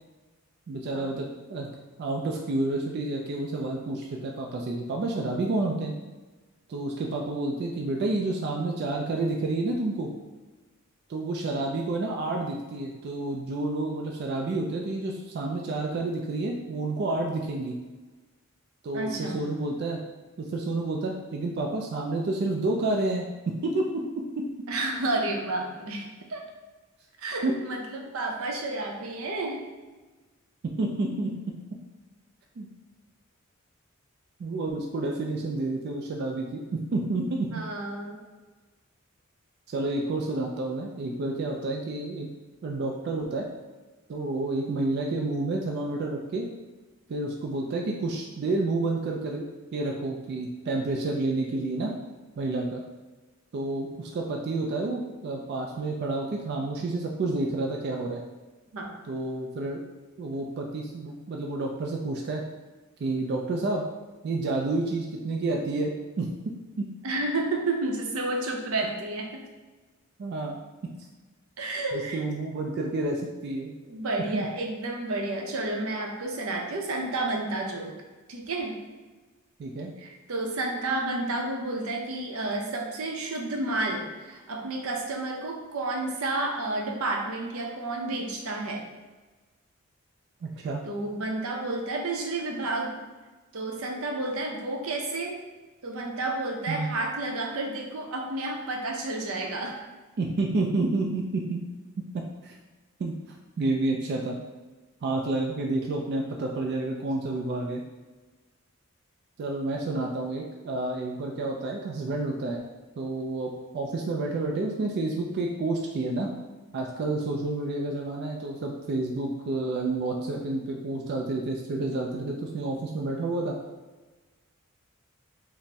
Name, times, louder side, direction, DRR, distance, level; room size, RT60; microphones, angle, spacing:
voice 1, 0.7-1.7 2.0-5.9 6.7-10.1 11.1-17.7 18.8-20.0 20.4-23.8 24.2-24.4 27.4-27.5 30.8-31.3 32.6-32.7 34.4-37.5 39.7-42.3 42.6-43.5 44.1-46.5 47.1-49.5 49.7-51.9 52.4-52.8 53.5-58.2 59.1-59.8 60.2-62.4 63.0-63.8 64.2-65.9 66.2-66.3 66.8-66.9 70.2-70.6 71.9-73.7 74.3-74.5 79.6-79.9 90.4-90.8 96.7-96.9 100.2-101.6 102.1-102.5 103.0-103.2 103.6-104.4 105.0-107.8 109.4-112.6 113.0-116.3 116.7-123.5, right 2 dB, 50° right, 0 dB, 0.3 m, -29 dB
voice 2, 18.9-19.5 24.7-26.4 27.2-29.6 37.5-38.2 58.7-58.9 67.0-69.4 71.6-72.2 73.9-77.9 78.3-78.7 80.0-88.9 90.8-92.9 93.5-95.4 95.8-99.8, right 2 dB, 85° right, 1 dB, 0.6 m, -31 dB
4.1 x 2.0 x 3.3 m, 1.2 s
head